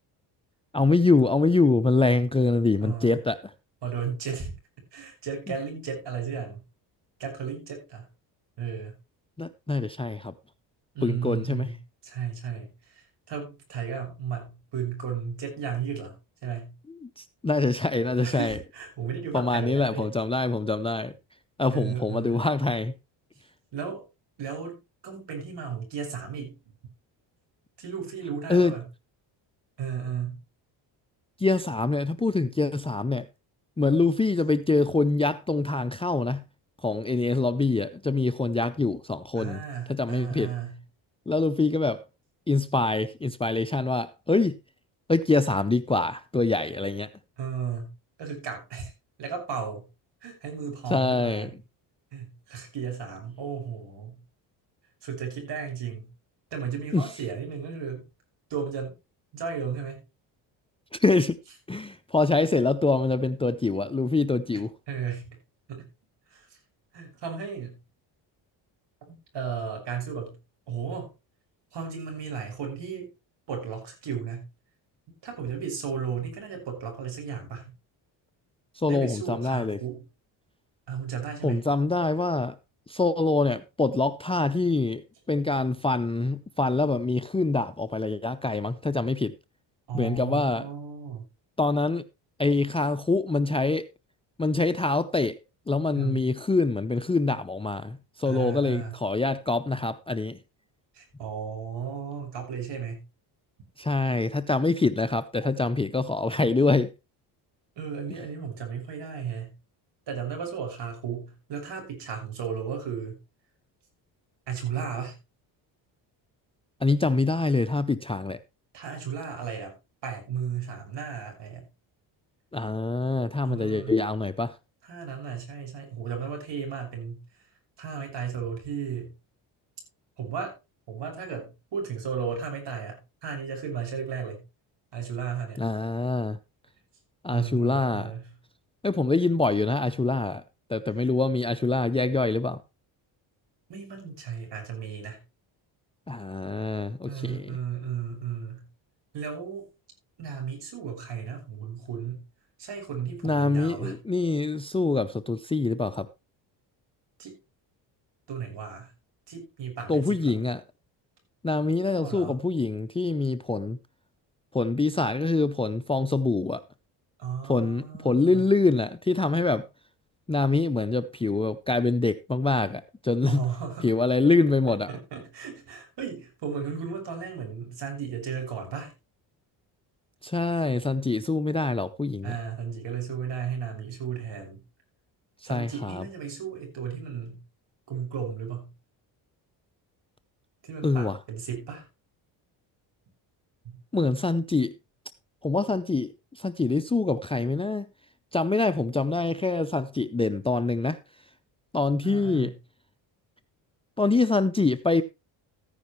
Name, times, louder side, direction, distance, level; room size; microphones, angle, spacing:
voice 1, 0.7-3.5 9.4-10.3 11.0-11.7 17.0-18.6 19.3-21.1 21.6-22.9 28.5-28.7 31.4-33.3 33.8-36.4 36.8-39.6 39.9-40.5 41.3-42.0 42.5-44.6 45.1-47.1 50.9-51.5 56.9-57.1 60.9-61.4 61.7-64.7 78.8-79.8 81.4-82.6 82.9-85.0 85.3-89.3 89.9-90.7 91.6-92.0 92.4-93.9 94.4-95.4 95.7-100.4 103.8-106.9 116.8-118.4 122.5-124.6 135.6-136.4 137.2-138.1 138.8-140.4 140.7-142.6 146.1-147.6 153.2-156.1 159.9-160.6 161.4-163.8 164.5-166.6 167.4-169.6 170.3-173.5 173.8-174.9 180.2-182.4 185.5-186.0 190.8-191.2 193.9-194.7 195.4-197.9 198.3-201.0 201.7-202.5 204.0-205.0, left 3 dB, 10° left, 0.5 m, -25 dB
voice 2, 2.8-3.2 3.8-4.5 4.9-6.6 7.2-8.1 8.6-9.0 10.9-16.1 16.4-16.7 18.2-20.1 21.7-22.4 23.7-24.0 24.4-26.6 27.8-28.9 29.8-30.4 39.3-40.8 47.4-47.9 48.2-48.9 49.2-49.9 50.2-51.5 52.1-54.2 55.0-56.1 56.5-58.0 58.5-58.9 59.3-60.0 64.5-65.3 65.7-65.9 66.3-66.5 66.9-67.8 69.1-70.4 70.7-71.1 71.7-73.1 73.5-74.4 75.2-77.7 78.8-80.0 80.9-81.6 89.9-91.2 96.0-96.3 98.2-99.0 100.9-103.0 107.8-109.5 110.1-113.2 114.5-115.2 118.7-119.7 120.0-121.6 123.4-123.9 124.8-127.2 127.8-129.1 130.2-130.5 130.9-134.4 134.9-135.6 137.3-138.3 143.7-145.2 147.1-148.7 149.1-149.7 150.2-152.2 152.6-154.0 157.2-157.4 158.3-158.9 159.3-160.3 162.0-162.4 167.2-168.4 173.2-173.9 174.7-178.9 182.2-184.6 185.4-187.4 187.9-188.7 190.6-191.8 193.6-193.8 202.0-202.5, right 7 dB, 60° right, 6.5 m, -34 dB
14.5 x 9.9 x 3.1 m
cardioid pair, 90°, 48 cm